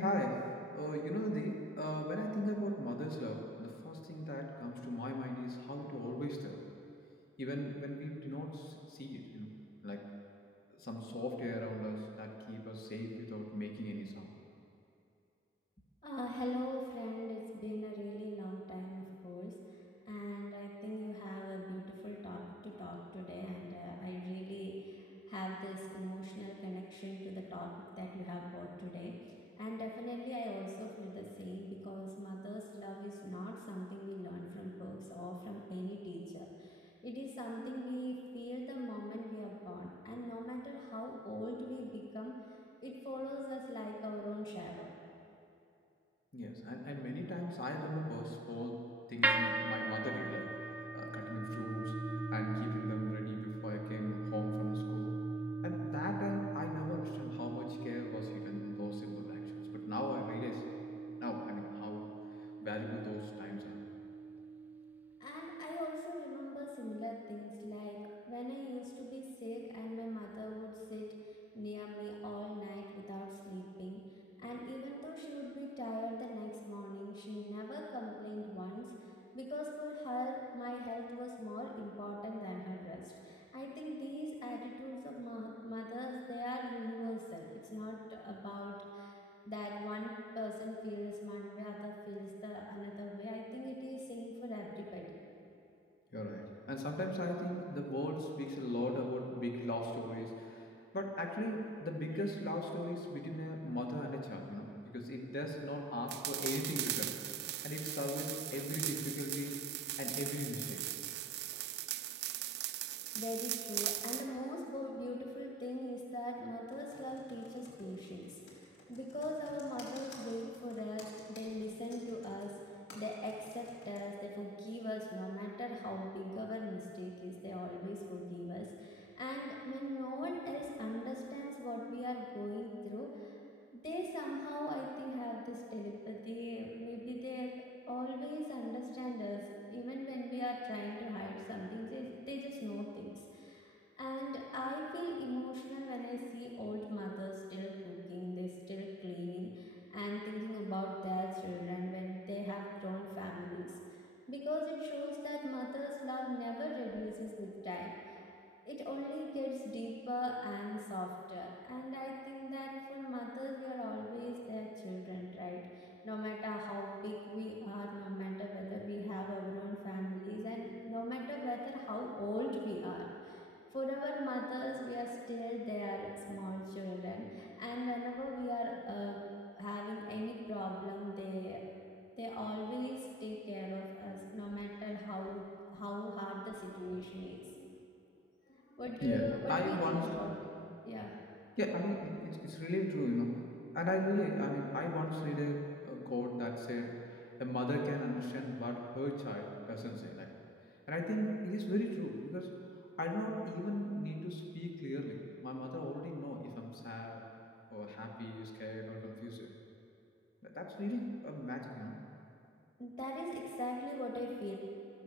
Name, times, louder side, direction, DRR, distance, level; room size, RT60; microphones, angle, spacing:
voice 1, 0.0-6.6 7.4-10.0 10.8-14.3 46.3-50.5 50.8-52.0 52.3-55.2 55.6-59.4 59.7-60.6 61.2-62.1 62.6-63.8 96.1-107.2 107.6-109.6 110.0-110.8 184.1-184.2 188.7-190.1 191.6-193.4 193.7-200.3 200.9-202.6 203.0-207.2 207.7-209.5 210.4-211.9, left 1 dB, 55° left, 2 dB, 1.7 m, -39 dB
voice 2, 16.0-19.5 20.1-27.7 28.0-29.1 29.6-42.3 42.8-44.9 65.2-68.0 68.3-71.1 71.5-74.0 74.4-78.9 79.3-89.2 89.4-95.2 113.1-133.4 133.7-137.5 137.9-154.0 154.3-158.3 158.7-173.4 173.7-179.2 179.6-181.6 182.2-185.4 185.7-187.4 188.8-190.3 190.8-191.1 212.8-214.5, left 1 dB, 35° left, -1 dB, 1.9 m, -42 dB
sound 1, 49.2-65.4, right 2 dB, 10° right, 0.6 m, -40 dB
sound 2, 106.1-114.3, right 15 dB, 65° right, 0.4 m, -40 dB
Computer keyboard, 116.7-124.0, left 2 dB, 85° left, 3.8 m, -55 dB
15.5 x 14.0 x 6.5 m, 2.6 s
head